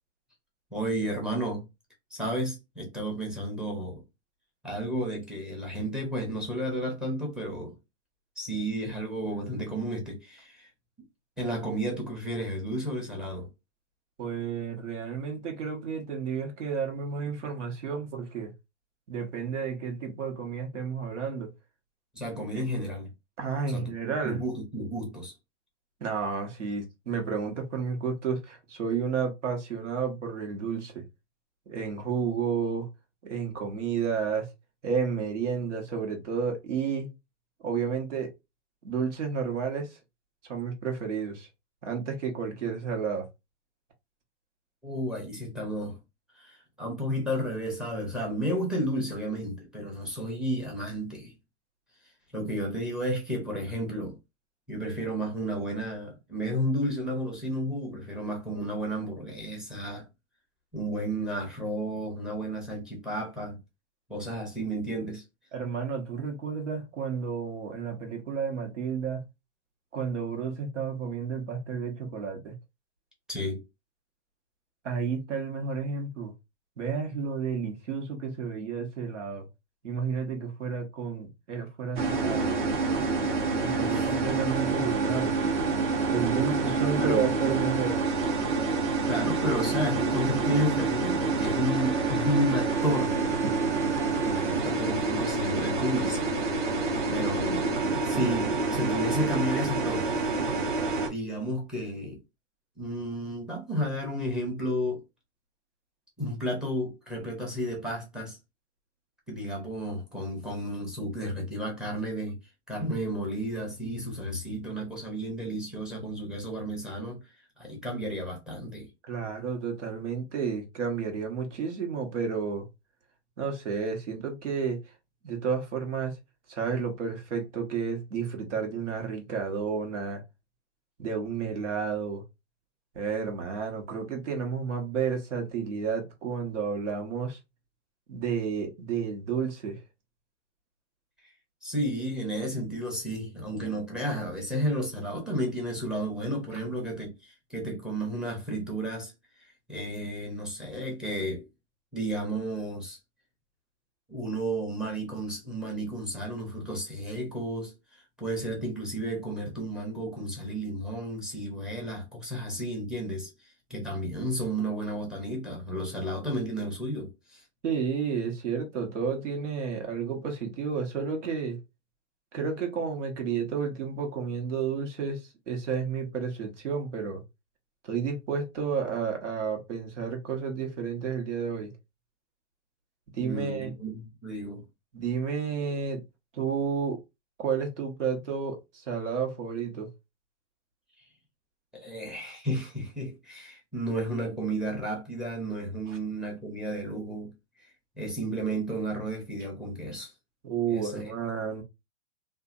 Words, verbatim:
Oye, hermano, ¿sabes? He estado pensando algo de que la gente pues no suele adorar tanto, pero sí es algo bastante común este. En la comida, ¿tú qué prefieres, el dulce o el salado? Pues realmente creo que tendrías que darme más información porque depende de qué tipo de comida estemos hablando. O sea, comida en general. Ah, O en sea, tu- tus general. gustos, tus gustos. No, si me preguntas por mis gustos, soy un apasionado por el dulce. En jugo, en comidas, en meriendas sobre todo. Y obviamente dulces normales son mis preferidos, antes que cualquier salado. Uh, ahí sí estamos a un poquito al revés, ¿sabes? O sea, me gusta el dulce, obviamente, pero no soy amante. Lo que yo te digo es que, por ejemplo, yo prefiero más una buena, en vez de un dulce, una golosina, un jugo, prefiero más como una buena hamburguesa, un buen arroz, una buena salchipapa, cosas así, ¿me entiendes? Hermano, ¿tú recuerdas cuando en la película de Matilda, cuando Bruce estaba comiendo el pastel de chocolate? Sí. Ahí está el mejor ejemplo. Veas lo delicioso que se veía ese helado. Imagínate que fuera con, él fuera salado. Estaría completamente brutal. El dulce siempre va a Pero, ser mejor. claro, pero, o sea, es un contexto bien diferente porque es un, es un actor que le gusta comer siempre dulce. Pero si se pudiese cambiar ese actor, digamos que, mm, vamos a dar un ejemplo, un plato repleto así de pastas digamos, con, con su respectiva carne de carne molida, así, su salsita, una cosa bien deliciosa con su queso parmesano, ahí cambiaría bastante. Claro, totalmente. Cambiaría muchísimo, pero no sé, siento que de todas formas, sabes lo perfecto que es disfrutar de una rica dona, de un helado. Eh, hermano, creo que tenemos más versatilidad cuando hablamos de del dulce. Sí, en ese sentido sí, aunque no creas, a veces en los salados también tiene su lado bueno, por ejemplo, que te, que te comes unas frituras, eh, no sé, que digamos uno, un maní con, un maní con sal, unos frutos secos, puede ser hasta inclusive comerte un mango con sal y limón, ciruelas, cosas así, ¿entiendes? Que también son una buena botanita. Los salados también tienen lo suyo. Sí, es cierto, todo tiene algo positivo, solo que creo que como me crié todo el tiempo comiendo dulces, esa es mi percepción, pero estoy dispuesto a, a pensar cosas diferentes el día de hoy. Dime, Mm, digo, dime tú, ¿cuál es tu plato salado favorito? eh, no es una comida rápida, no es una comida de lujo, es simplemente un arroz de fideo con queso. Uh, Ese es. hermano.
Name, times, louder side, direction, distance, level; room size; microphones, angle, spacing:
voice 1, 0.7-1.7 2.1-4.0 4.6-7.7 8.4-10.7 11.4-13.5 22.1-23.1 23.7-25.3 44.8-46.0 46.3-51.3 52.3-54.2 54.7-60.0 60.7-63.6 64.1-65.2 73.3-73.6 83.9-84.1 86.6-87.3 89.1-93.3 94.2-96.3 96.7-97.6 97.9-100.3 101.1-102.2 102.8-105.0 106.2-108.4 109.3-112.4 112.7-117.2 117.6-118.9 141.6-149.1 149.7-151.4 151.9-153.0 154.1-163.3 163.7-167.4 183.2-184.6 191.7-197.3 197.6-197.7 198.0-200.1 200.7-201.1, right 1 dB, ahead, 0.6 m, -32 dB
voice 2, 14.2-18.5 19.1-21.5 23.4-24.4 26.0-31.0 31.7-32.9 33.2-34.5 34.8-37.1 37.6-38.3 38.8-40.0 40.4-41.5 41.8-43.3 65.5-69.3 69.9-72.5 74.8-76.3 76.8-79.5 79.8-82.5 83.6-85.3 86.1-87.9 93.4-93.5 119.1-122.7 123.4-124.8 125.2-126.2 126.5-130.2 131.0-132.2 132.9-137.4 138.1-139.8 167.6-171.6 172.3-177.2 177.8-181.7 183.1-183.7 184.9-186.0 186.3-187.0 187.4-189.9 200.4-201.6, right 6 dB, 85° right, 1.2 m, -31 dB
sound 1, 82.0-101.1, right 3 dB, 45° right, 0.8 m, -27 dB
2.8 x 2.5 x 2.4 m
hypercardioid pair, 150°, 35 cm